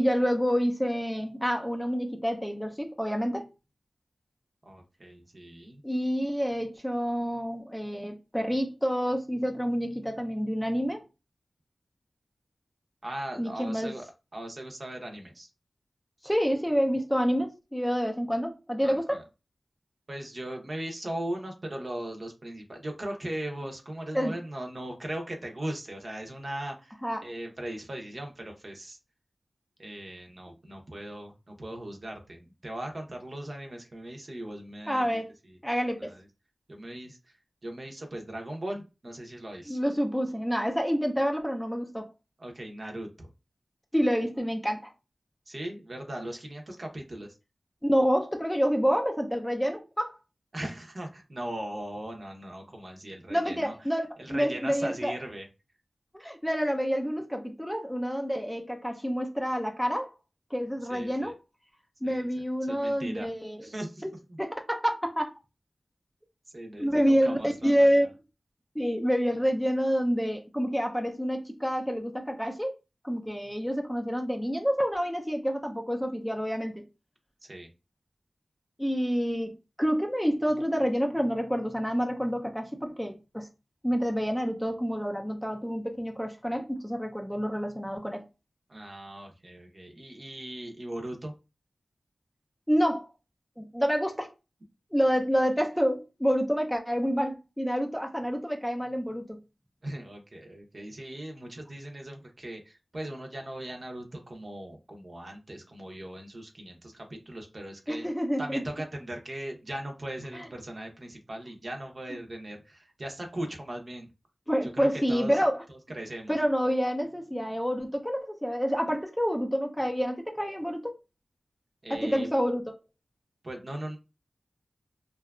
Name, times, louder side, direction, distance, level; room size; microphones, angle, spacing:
voice 1, 0.0-3.5 5.8-11.0 13.4-13.9 16.2-19.2 24.1-24.3 27.0-27.3 34.9-35.3 35.6-36.1 39.7-42.1 43.9-44.9 47.8-50.2 53.3-55.2 56.1-60.1 60.5-61.4 62.0-63.7 64.4-65.3 66.8-68.1 68.7-72.7 73.0-76.8 78.8-83.5 83.8-88.2 92.7-93.1 93.6-94.3 94.9-99.4 107.9-108.6 110.3-110.4 114.5-115.6 116.3-121.0 121.9-122.6, equal, 5° left, 0.4 m, -28 dB
voice 2, 4.6-5.8 13.0-14.1 14.3-15.5 18.8-19.2 20.1-29.0 29.8-35.6 36.0-36.3 36.7-37.4 37.6-39.8 42.4-43.3 45.5-47.3 50.5-53.7 54.2-55.5 60.9-61.3 62.0-62.2 62.6-63.3 63.6-64.1 66.5-67.9 77.4-77.7 88.7-91.3 99.8-108.1 108.4-114.1 114.6-115.4 115.7-116.4 121.8-122.3 123.4-124.0, right 1 dB, 50° right, 0.6 m, -39 dB
2.7 x 2.3 x 2.2 m
wide cardioid pair, 60°, 0 cm